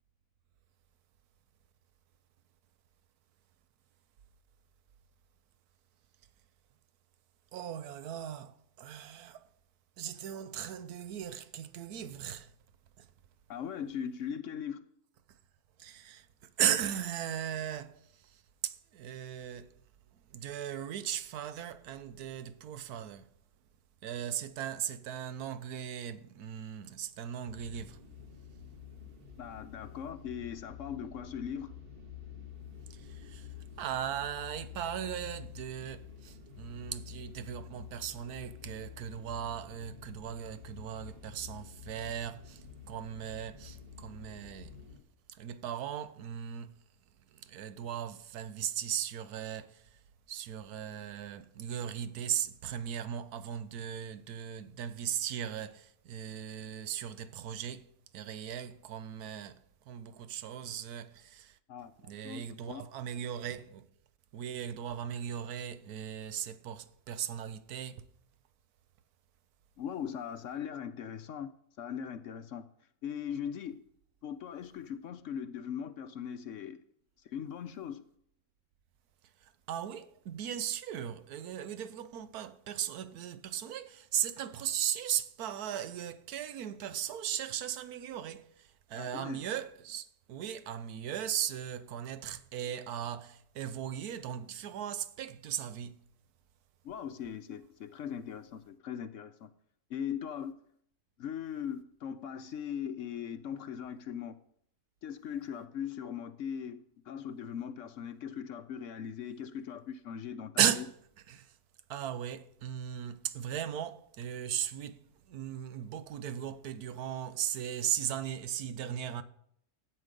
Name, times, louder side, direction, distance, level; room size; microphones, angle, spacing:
voice 1, 7.5-9.5 10.0-12.5 13.0-13.1 15.8-19.7 20.3-23.3 24.0-28.0 32.9-33.5 33.8-44.8 45.3-46.8 47.3-49.9 50.3-57.9 58.1-61.6 62.0-63.9 64.3-68.1 79.4-96.0 110.6-110.9 111.3-111.5 111.9-115.0 115.3-119.2, right 10 dB, 85° right, 1.3 m, -37 dB
voice 2, 13.5-14.9 29.4-31.8 61.7-62.9 69.8-72.7 73.0-73.8 74.2-76.8 77.2-78.0 89.0-89.4 96.8-99.5 99.9-100.6 101.2-104.4 105.0-110.8, left 8 dB, 65° left, 0.9 m, -40 dB
sound 1, 27.5-45.0, left 8 dB, 40° right, 1.7 m, -49 dB
14.0 x 9.0 x 5.2 m
omnidirectional pair, 1.6 m